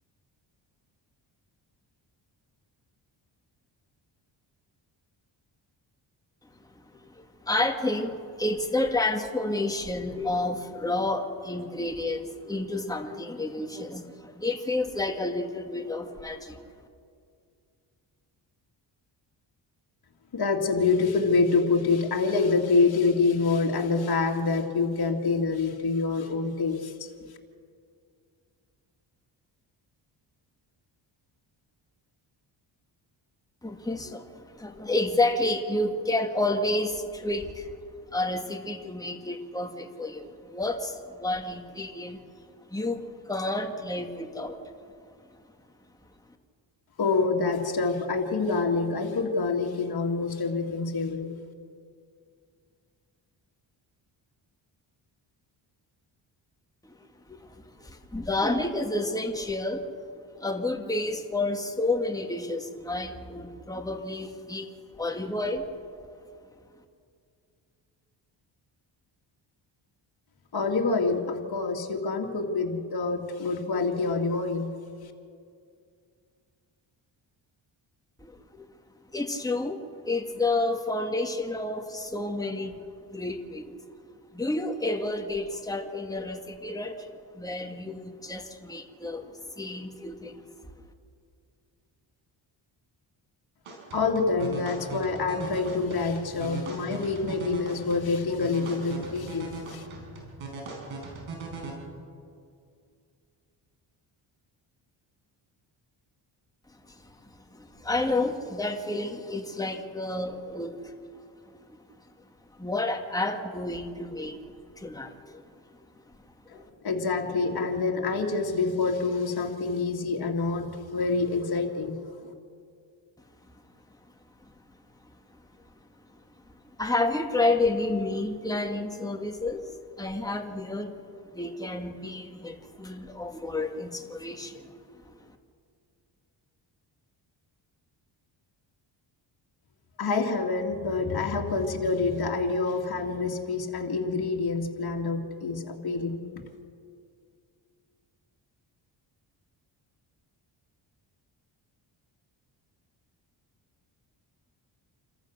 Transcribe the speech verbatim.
I think it's the transformation of raw ingredients into something delicious. It feels like a little bit of magic. That's a beautiful way to put it. I like the creativity involved and the fact that you can tailor it to your own taste. Okay, so exactly, you can always tweak a recipe to make it perfect for you. What's one ingredient you can't live without? Oh, that's tough. I think garlic. I put garlic in almost everything savory. Garlic is essential, a good base for so many dishes. Mine would probably be olive oil. Olive oil, of course, you can't cook without good quality olive oil. It's true, it's the foundation of so many great meals. Do you ever get stuck in a recipe rut where you just make the same few things? All the time, that's why I'm trying to branch out. My weeknight dinners were getting a little bit creative. I know that feeling. It's like, uh, look, what I'm going to make tonight. Exactly, and then I just default to something easy and not very exciting. Have you tried any meal planning services? I have heard they can be helpful or for inspiration. I haven't, but I have considered it. The idea of having recipes and ingredients planned out is appealing.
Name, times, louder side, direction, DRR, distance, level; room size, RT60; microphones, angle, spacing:
voice 1, 7.0-16.6 33.6-37.7 38.1-42.2 42.7-44.6 56.8-57.0 57.3-59.9 60.4-65.7 78.2-78.7 79.1-82.8 83.1-83.8 84.3-90.5 106.9-107.1 107.5-110.9 112.6-115.5 116.5-116.6 124.4-124.5 125.3-125.4 126.8-131.0 131.3-134.8 135.0-135.1, left 2 dB, 5° left, 3 dB, 2.0 m, -30 dB
voice 2, 20.3-27.1 47.0-51.3 70.5-74.7 93.9-99.9 116.5-122.0 140.0-146.2, left 4 dB, 50° left, 1 dB, 2.5 m, -26 dB
sound 1, 93.7-101.7, right 3 dB, 85° right, 4.7 m, -39 dB
27.5 x 14.5 x 6.7 m, 2.3 s
cardioid pair, 75°, 47 cm